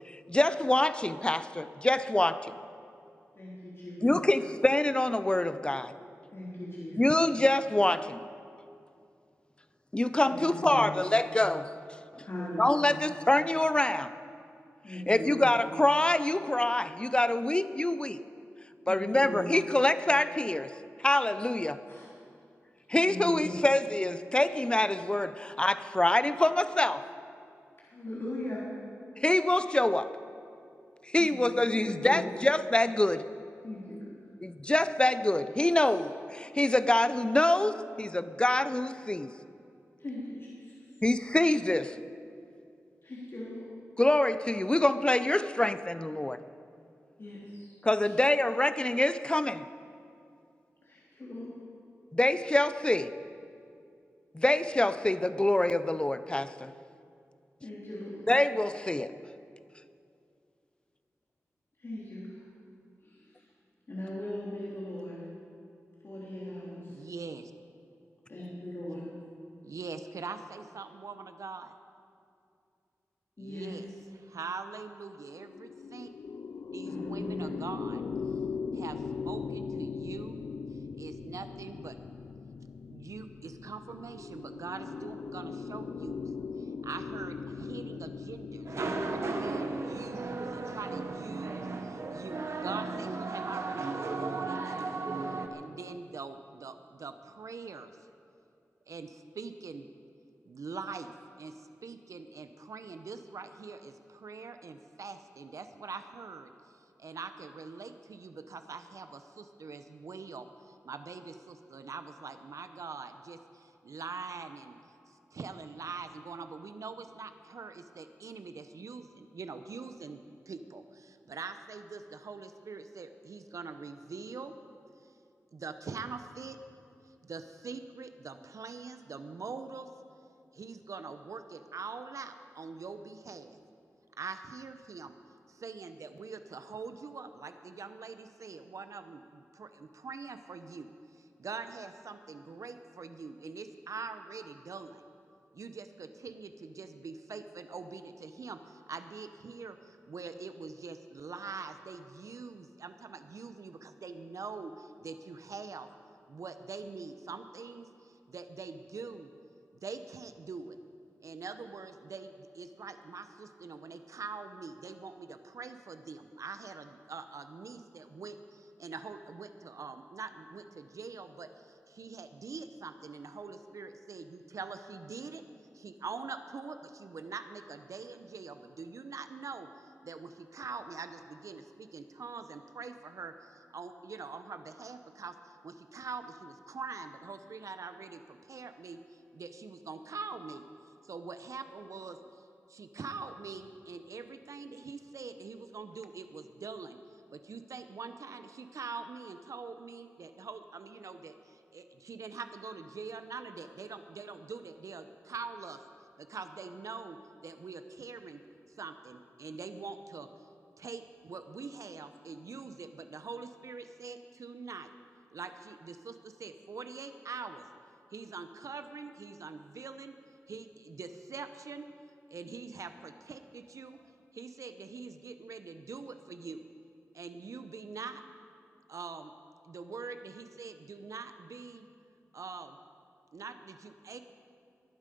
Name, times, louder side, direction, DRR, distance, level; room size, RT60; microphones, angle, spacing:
voice 1, 0.1-2.5 4.0-5.9 7.0-8.2 9.9-11.7 12.6-14.1 15.1-18.2 18.9-20.7 21.0-21.8 22.9-27.1 29.2-30.1 31.1-33.3 34.4-39.3 41.0-42.0 44.0-46.4 47.8-49.6 52.1-53.1 54.3-56.7 58.3-59.1, left 1 dB, 20° left, 13 dB, 0.5 m, -26 dB
voice 2, 3.3-4.2 6.3-7.2 10.3-11.0 12.2-13.0 14.8-15.5 18.9-19.5 21.9-22.1 23.0-23.6 27.9-28.6 31.2-31.4 31.7-32.3 33.6-34.1 35.8-35.9 40.0-40.9 43.0-43.7 47.2-47.7 48.0-48.1 50.8-51.5 57.6-58.3 61.8-62.5 63.0-63.5 63.9-65.2 66.0-67.0 68.3-69.0 73.4-73.7 76.8-77.5, left 1 dB, 50° left, -7 dB, 3.5 m, -39 dB
voice 3, 66.9-67.5 69.6-71.7 73.4-73.8 74.1-76.1 76.7-78.0 78.3-78.4 78.7-80.4 80.7-82.0 82.9-86.2 86.6-94.9 95.5-98.1 98.9-99.9 100.4-101.1 101.4-114.8 115.1-124.5 125.5-126.6 127.2-129.9 130.5-133.6 134.2-135.1 135.5-145.0 145.5-155.9 156.3-159.3 159.8-160.8 161.2-175.4 175.7-179.7 180.0-190.6 191.0-192.2 192.7-197.0 197.3-205.8 206.2-208.4 208.8-210.3 210.8-214.9 215.3-217.6 218.1-220.1 220.5-221.9 222.3-224.0 224.3-226.6 227.1-228.2 228.9-229.3 229.6-231.9 232.3-232.8 233.3-234.2, right 4 dB, 75° right, 9 dB, 0.8 m, -44 dB
sound 1, 75.3-92.7, left 5 dB, 80° left, 0.4 m, -40 dB
sound 2, 88.7-95.5, right 3 dB, 60° right, 1.2 m, -35 dB
21.0 x 11.5 x 5.3 m, 2.5 s
wide cardioid pair, 80°, 5 cm